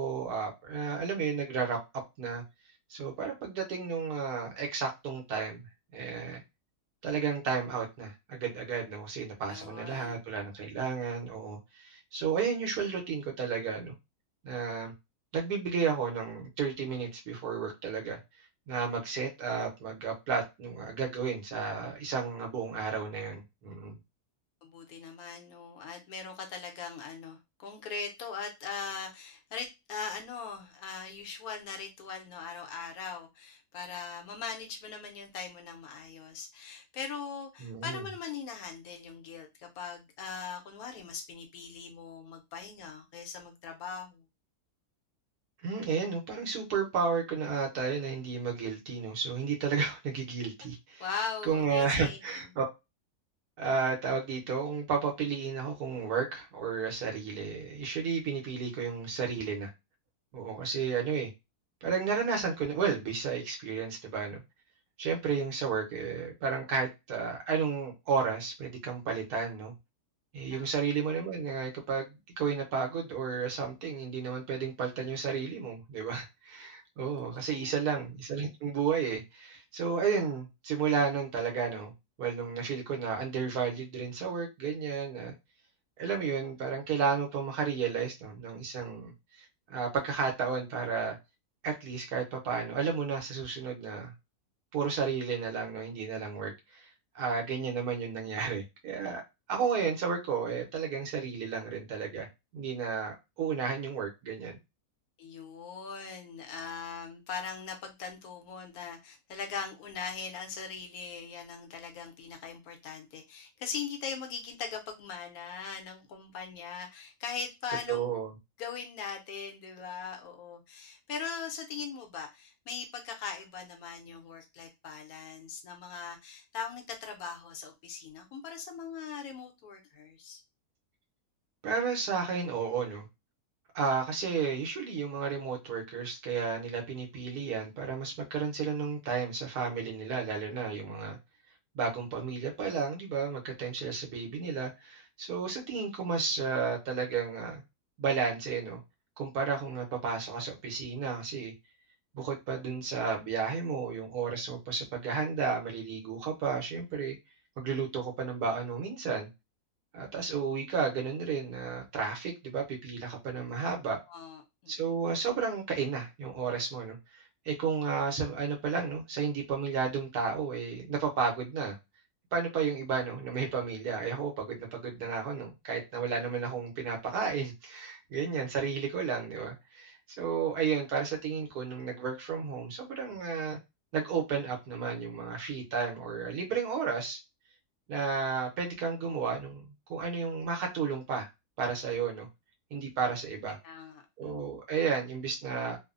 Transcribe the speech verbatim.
ah, ah, alam mo yun, nagra-wrap up na. So, parang pagdating nung, ah, eksaktong time, eh, talagang time out na agad-agad 'no, kasi napasa ko na Ah, lahat, wala ng kailangan, oo. So ayun, usual routine ko talaga 'no, na nagbibigay ako ng thirty minutes before work talaga na mag-set up, mag, ah, plot nung, ah, gagawin sa isang ah, buong araw na yun, mm. mabuti naman 'no at meron ka talagang ano, konkreto at, ah, rit ah, ano, ah, usual na ritual 'no, araw-araw para ma-manage mo naman yung time mo ng maayos. Pero paano mo Mm. naman hina-handle yung guilt kapag, ah, kunwari mas pinipili mong magpahinga kaysa magtrabaho? Hmm, ayan 'no, parang superpower ko na ata yun na hindi ma-guilty 'no, so hindi talaga ako nagi-guilty Wow, kung, ah, amazing. Ah, tawag dito, kung papapiliin ako kung work or sarili, usually pinipili ko yung sarili na. Oo, kasi ano, eh, parang naranasan ko na well, based sa experience 'di ba 'no. Siyempre yung sa work, eh, parang kahit, ah, anong oras puwede kang palitan 'no. Eh, yung sarili mo naman, ah, kapag ikaw ay napagod or something hindi naman puwedeng palitan yung sarili mo, 'di ba? Oo, kasi isa Oo. lang, isa lang yung buhay, eh. So ayun, simula nun talaga 'no, well nung na-feel ko na undervalued rin sa work ganyan, na alam mo yun, parang kailangan mo pang maka-realize 'no ng isang, ah, pagkakataon para at least kahit papaano alam mo na sa susunod na puro sarili na lang 'no, hindi na lang work. Ah, ganyan naman yung nangyari. Kaya ako ngayon sa work ko, eh, talagang sarili lang rin talaga, hindi na uunahan yung work, ganyan. Yun, um, parang napagtanto mo na talagang unahin ang sarili, yan ang talagang pinakaimportante. Kasi hindi tayo magiging tagapagmana ng kumpanya kahit paanong Totoo. gawin natin, 'di ba? Oo. Pero sa tingin mo ba, may pagkakaiba naman yung work-life balance ng mga taong nagtatrabaho sa opisina kumpara sa mga remote workers? Para sa'kin, oo 'no. Ah, kasi usually yung mga remote workers kaya nila pinipili yan para mas magkaroon sila ng time sa family nila lalo na yung mga bagong pamilya pa lang, 'di ba, magka-time sila sa baby nila. So, sa tingin ko mas, ah, talagang, ah, balanse 'no, kumpara kung, ah, papasok ka sa opisina kasi bukod pa dun sa biyahe mo, yung oras mo pa sa paghahanda, maliligo ka pa, siyempre magluluto ka pa ng baon mo minsan. Ah, ta's uuwi ka gano'n rin, ah, traffic 'di ba, pipila ka pa ng mahaba. Ah, So, mm. ah, sobrang kain na yung oras mo 'no. Eh, kung, ah, sa ano pa lang 'no, sa hindi pamilyadong tao, eh, napapagod na. Paano pa yung iba 'no, na may pamilya? Eh, ako pagod na pagod na nga ako 'no, kahit na wala naman akong pinapakain, ganyan, sarili ko lang 'di ba? So, ayun para sa tingin ko nung nag-work from home sobrang, ah, nag-open up naman yung mga free time or ah, libreng oras na puwede kang gumawa nung kung ano yung makatulong pa para sa'yo 'no, hindi para sa iba. Kaya nga, mm. So, ayan imbes na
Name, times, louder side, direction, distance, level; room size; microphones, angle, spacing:
voice 1, 0.0-1.8 2.2-2.4 2.9-5.7 5.9-6.4 7.0-13.9 14.4-14.9 15.3-18.2 18.7-24.0 37.6-38.0 45.6-51.0 51.4-52.7 53.6-59.7 60.3-61.3 61.8-64.4 65.0-69.7 70.3-72.1 72.4-81.9 82.2-85.3 86.0-89.1 89.7-91.1 91.6-94.1 94.7-96.8 97.1-99.2 99.5-102.3 102.5-104.5 117.9-118.3 131.6-133.1 133.7-141.2 141.7-147.6 148.0-148.8 149.2-151.5 152.1-157.2 157.6-159.3 159.9-164.0 164.7-171.8 172.3-183.6 183.9-187.2 187.9-191.3 191.6-192.3 192.7-193.6 194.2-195.8, right 6 dB, 85° right, 1.3 m, -32 dB
voice 2, 9.5-10.2 24.6-44.2 51.0-52.2 70.5-70.7 77.5-77.8 105.2-118.1 118.6-130.4 164.1-165.0 193.6-194.3, left 6 dB, 75° left, 1.1 m, -40 dB
3.1 x 2.0 x 2.4 m
omnidirectional pair, 1.6 m